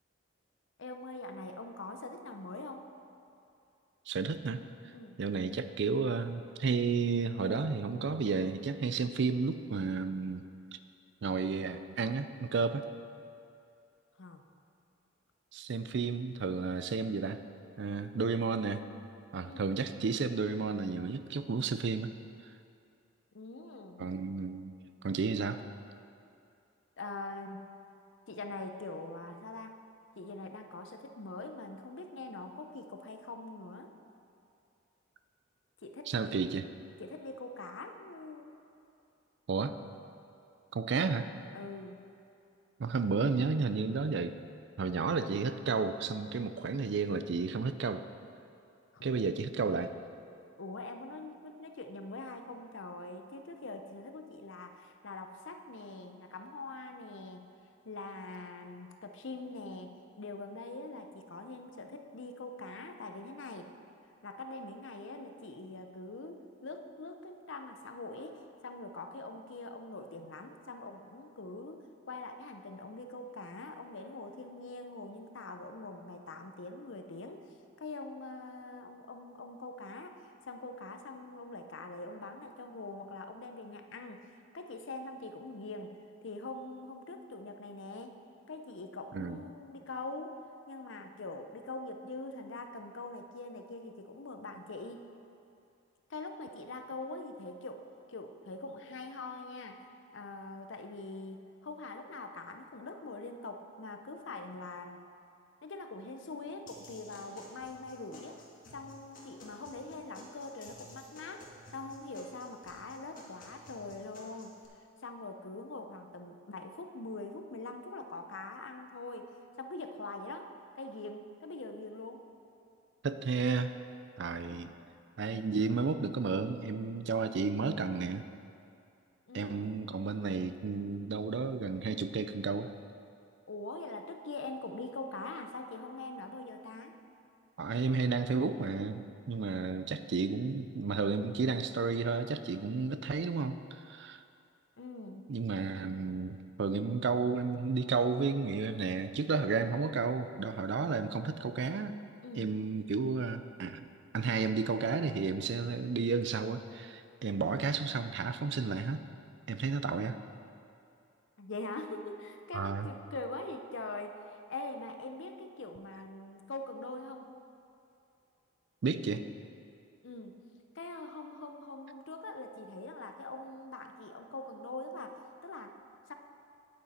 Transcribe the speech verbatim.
Ê ông ơi, dạo này ông có sở thích nào mới không? Sở thích hả? Ừ. Dạo này chắc kiểu ờ, hay hồi đó thì không có, bây giờ thì chắc hay xem phim lúc mà ngồi ăn á, ăn cơm á. Hả? Xem phim thường là xem gì ta? À, Doraemon nè. À, thường chắc chỉ xem Doraemon là nhiều nhất chút lúc xem phim á. Ừ. Còn còn chị thì sao? À, chị dạo này kiểu à, sao ta? Chị dạo này đang có sở thích mới mà không biết nghe nó có kỳ cục hay không nữa. Chị thích Sao kỳ chị? chị thích đi câu cá. Ủa, câu cá hả? Ừ. Mà hôm bữa em nhớ hình như đó vậy. Hồi nhỏ là chị thích câu, xong cái một khoảng thời gian là chị không thích câu, cái bây giờ chị thích câu lại. Ủa em có nói, có nói chuyện nhầm với ai không trời? Chứ trước giờ sở thích của chị là là đọc sách nè, là cắm hoa nè, là tập gym nè. Điều gần đây á, là chị có thêm sở thích đi câu cá. Tại vì thế này, là cách đây mấy ngày á, là chị à, cứ lướt lướt cái trang mạng xã hội ấy, xong rồi có cái ông kia ông nổi tiếng lắm, xong ông cũng cứ quay lại cái hành trình ông đi câu cá, ông đến hồ Thiên Nhiên, hồ Nhân Tạo, rồi ông ngồi ngày tám tiếng, mười tiếng. Cái ông à, ông ông ông câu cá, xong câu cá xong ông lấy cá đấy ông bán đặt cho hồ, hoặc là ông đem về nhà ăn. Cái chị xem xong chị cũng ghiền. Thì hôm hôm trước chủ nhật này nè, cái chị Ừ. cũng đi câu, nhưng mà kiểu đi câu nghiệp dư thành ra cần câu này kia này kia thì chị cũng mượn bạn chị. Cái lúc mà chị ra câu ấy thì thấy kiểu kiểu thấy cũng hay ho nha. À, tại vì không phải lúc nào cá nó cũng đất mùa liên tục, mà cứ phải là nói chung là cũng hên xui ấy, cũng tùy vào vận may may rủi ấy. Xong chị mà hôm đấy hên lắm cơ, trời nó cũng mát mát, xong không hiểu sao mà cá rớt quá trời luôn. Xong rồi cứ ngồi khoảng tầm bảy phút, mười phút, mười lăm phút là có cá ăn thôi. Xong cứ giật hoài vậy đó, cái ghiền, cái bây giờ ghiền luôn. Thích ha. Rồi, ai gì mới mốt được có mượn em cho chị, mới cần nè. Ừ. Em còn bên này ừ, đâu đó gần hai chục cây cần câu á. Ủa vậy là trước kia em cũng đi câu cá à, sao chị không nghe em nói bao giờ ta? Tại em hay đăng Facebook mà, nhưng mà chắc chị cũng, mà thường em chỉ đăng story thôi, chắc chị cũng ít thấy đúng không? Ừ. Nhưng mà ừm, thường em câu, em đi câu với người yêu em nè. Trước đó thật ra em không có câu đâu, hồi đó là em không thích câu cá. Ừ. Em kiểu à, anh hai em đi câu cá đi thì em sẽ đi ở đằng sau á, em bỏ cá xuống sông thả phóng sinh lại hết, em thấy nó tội á. Vậy hả? Cái nó À, cười, cười quá vậy trời. Ê mà em biết cái kiểu mà câu cần đôi không? biết chị. Ừ. Cái ờ, hôm hôm hôm hôm trước á, là chị thấy rằng là cái ông bạn chị ông câu cần đôi, tức là tức là sắp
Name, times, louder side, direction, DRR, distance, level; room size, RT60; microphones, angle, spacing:
voice 1, 0.8-2.9 4.9-5.2 14.2-14.4 19.5-19.7 23.3-24.1 27.0-27.6 28.3-29.8 30.2-33.9 35.8-36.4 37.0-38.5 41.5-42.0 48.9-49.1 50.6-57.4 57.8-63.7 64.2-77.5 77.8-84.2 84.5-86.0 86.2-88.2 88.5-90.4 90.7-95.0 96.1-99.9 100.1-105.0 105.6-108.4 108.7-111.4 111.7-114.5 115.0-120.5 120.8-122.2 124.3-124.8 129.3-129.8 133.5-137.0 144.8-145.2 152.2-152.5 161.4-167.3 170.0-170.4 170.7-175.2 175.4-175.7 176.1-176.2, left 2 dB, 65° left, 6 dB, 0.7 m, -43 dB
voice 2, 4.1-4.6 5.2-10.5 11.2-12.9 15.5-17.4 17.8-18.8 19.3-22.1 24.0-24.7 25.0-25.6 36.1-36.7 39.5-39.8 40.7-41.3 42.8-44.4 44.8-48.0 49.0-49.9 89.1-89.4 123.0-123.8 124.2-124.7 125.2-128.2 129.3-132.7 137.6-144.2 145.3-151.9 152.4-153.9 154.1-159.1 159.5-160.2 162.5-162.9 168.8-169.3, right 4 dB, 60° right, 11 dB, 0.4 m, -32 dB
sound 1, 106.7-114.7, left 2 dB, 45° left, 1.6 m, -54 dB
9.6 x 9.1 x 4.2 m, 2.6 s
head